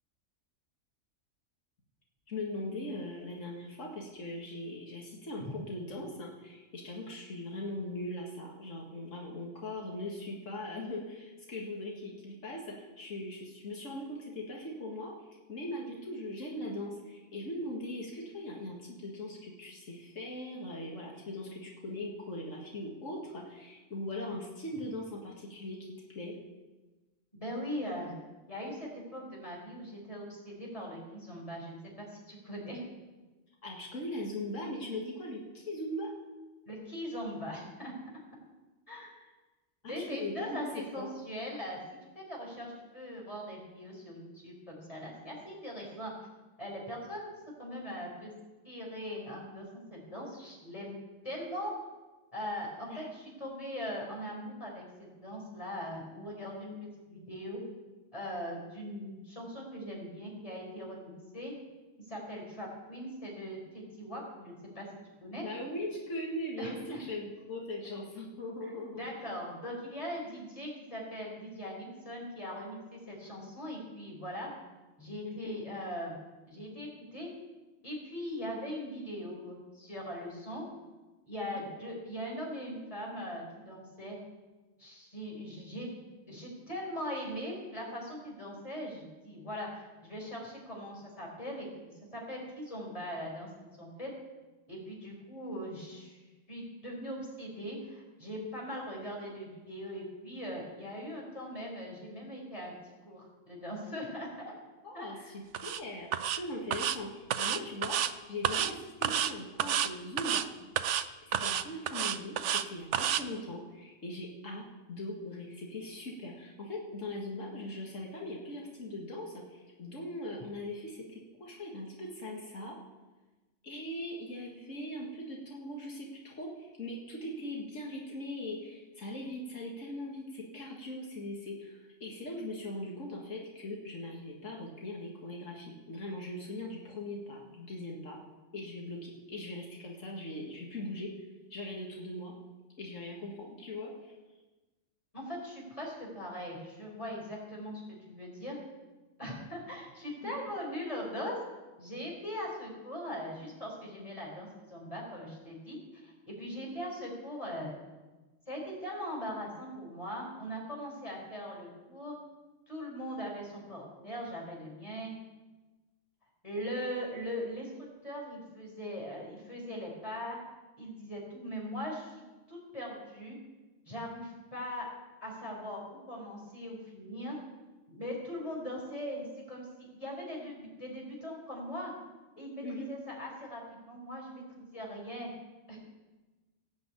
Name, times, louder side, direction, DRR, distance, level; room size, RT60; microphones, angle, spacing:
voice 1, 2.3-15.1 15.5-26.3 33.6-36.1 39.8-41.1 52.9-53.1 53.4-53.5 65.4-69.0 75.2-75.5 81.4-81.7 104.8-110.5 111.2-122.8 123.6-138.2 138.5-141.1 141.5-142.3 142.8-144.1 150.2-150.3 156.5-156.7 182.6-182.9, left 1 dB, 85° left, -2 dB, 2.2 m, -40 dB
voice 2, 27.3-28.1 28.5-32.8 36.7-37.9 38.9-39.2 39.8-41.8 42.1-46.1 46.6-47.3 47.6-48.3 48.6-50.9 51.2-51.7 52.3-56.7 57.1-57.6 58.1-61.5 62.1-64.9 65.2-65.4 66.6-67.0 68.6-74.5 75.0-76.2 76.5-77.3 77.8-80.6 81.3-84.2 84.8-85.9 86.3-94.1 94.7-96.2 96.5-104.5 104.9-105.3 145.1-148.6 149.2-151.4 151.8-157.7 158.5-162.2 162.7-165.1 166.4-170.4 170.8-172.2 172.5-173.4 173.9-174.9 175.2-177.4 177.9-181.9 182.4-185.3 185.7-185.8, equal, 25° left, -2 dB, 4.6 m, -40 dB
sound 1, 105.5-105.8 106.1-106.4 106.7-107.0 107.3-108.1 108.4-108.7 109.0-109.3 109.6-109.9 110.2-110.4 110.8-111.0 111.3-112.6 112.9-113.2, right 9 dB, 70° right, 0.9 m, -30 dB
17.5 x 6.1 x 8.4 m, 1.2 s
omnidirectional pair, 1.3 m